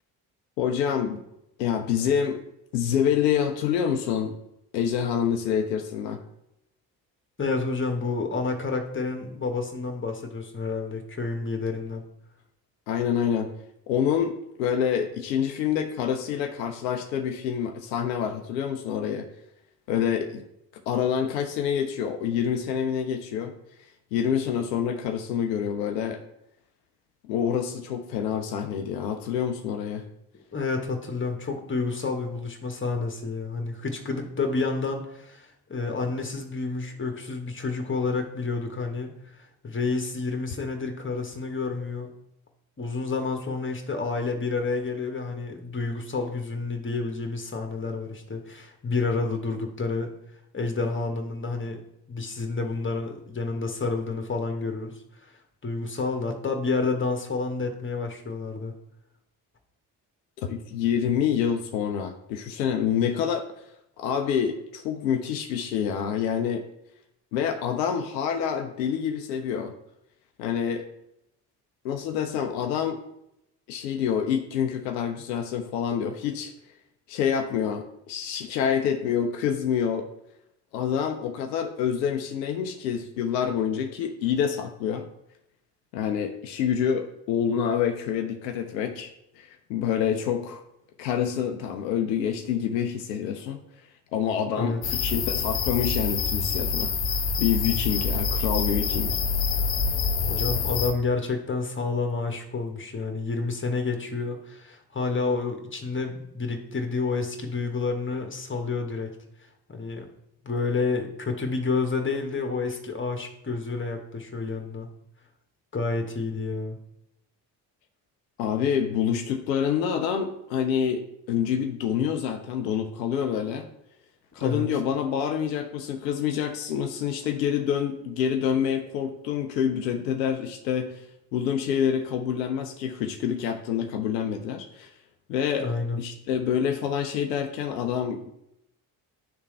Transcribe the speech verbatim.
Hocam ya bizim Zebelli'yi hatırlıyor musun? Ejderhanı Nesil Eğitirsi'nden. Evet hocam, bu ana karakterin babasından bahsediyorsun herhalde, köyün liderinden. Aynen aynen. Onun böyle ikinci filmde karısıyla karşılaştığı bir film sahne var. Hatırlıyor musun orayı? Böyle aradan kaç sene geçiyor? O yirmi sene mi ne geçiyor? yirmi sene sonra karısını görüyor böyle. O orası çok fena bir sahneydi ya. Hatırlıyor musun orayı? Evet, hatırlıyorum, çok duygusal bir buluşma sahnesi ya. Hani hıçkıdık da bir yandan e, annesiz büyümüş öksüz bir çocuk olarak biliyorduk hani. Reis yirmi senedir karısını görmüyor. Uzun zaman sonra işte aile bir araya geliyor ve hani duygusal hüzünlü diyebileceğimiz sahneler var işte. Bir arada durdukları, ejderhanın da hani dişsizinde bunların yanında sarıldığını falan görürüz. Duygusal, hatta bir yerde dans falan da etmeye başlıyorlardı. yirmi yıl sonra. Düşünsene ne kadar abi çok müthiş bir şey ya. Yani ve adam hala deli gibi seviyor. Yani nasıl desem adam şey diyor ilk günkü kadar güzelsin falan diyor. Hiç şey yapmıyor. Şikayet etmiyor, kızmıyor. Adam o kadar özlem içindeymiş ki yıllar boyunca ki iyi de saklıyor. Yani işi gücü oğluna ve köye dikkat etmek. Böyle çok karısı tam öldü geçtiği gibi hissediyorsun. Ama adam Evet. içinde saklamış yani bütün hissiyatını. Bir Viking ya, kral bir Viking. Hocam, adam gerçekten sağlam aşık olmuş yani. yirmi sene geçiyor. Hala o içinde biriktirdiği o eski duygularını salıyor direkt. Hani böyle kötü bir gözle değil de o eski aşık gözüyle yaklaşıyor yanına. Gayet iyiydi ya. Abi buluştuklarında adam hani önce bir donuyor zaten, donup kalıyor böyle. Kadın diyor Evet. bana bağırmayacak mısın, kızmayacak mısın? İşte geri dön, geri dönmeye korktum. Köy reddeder işte bulduğum şeyleri kabullenmez ki hıçkırık yaptığında kabullenmediler. Ve Aynen. işte böyle falan şey derken adam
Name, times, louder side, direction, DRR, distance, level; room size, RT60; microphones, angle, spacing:
voice 1, 0.6-1.2 1.6-2.4 2.7-4.4 4.7-6.2 12.9-13.5 13.9-19.3 19.9-20.4 20.7-23.5 24.1-26.2 27.3-30.0 60.4-63.5 64.0-66.6 67.3-69.7 70.4-70.8 71.8-73.0 73.7-76.5 77.1-80.1 80.7-85.1 85.9-89.1 89.4-90.6 91.0-93.6 94.1-96.9 97.4-99.2 118.4-123.7 124.3-130.9 131.3-134.9 135.3-135.7 136.0-138.3, left 8 dB, 85° left, 6 dB, 0.6 m, -27 dB
voice 2, 7.4-12.0 30.5-39.1 39.6-42.1 42.8-50.1 50.5-51.8 52.1-54.9 55.6-58.7 94.6-94.9 100.2-109.1 109.7-110.0 110.4-114.9 115.7-116.8 124.4-124.7 135.6-136.0, left 4 dB, 25° left, 4 dB, 1.3 m, -29 dB
sound 1, 94.8-100.9, left 5 dB, 60° left, 0.9 m, -26 dB
10.0 x 3.4 x 3.2 m, 0.81 s
hypercardioid pair, 45°, 50 cm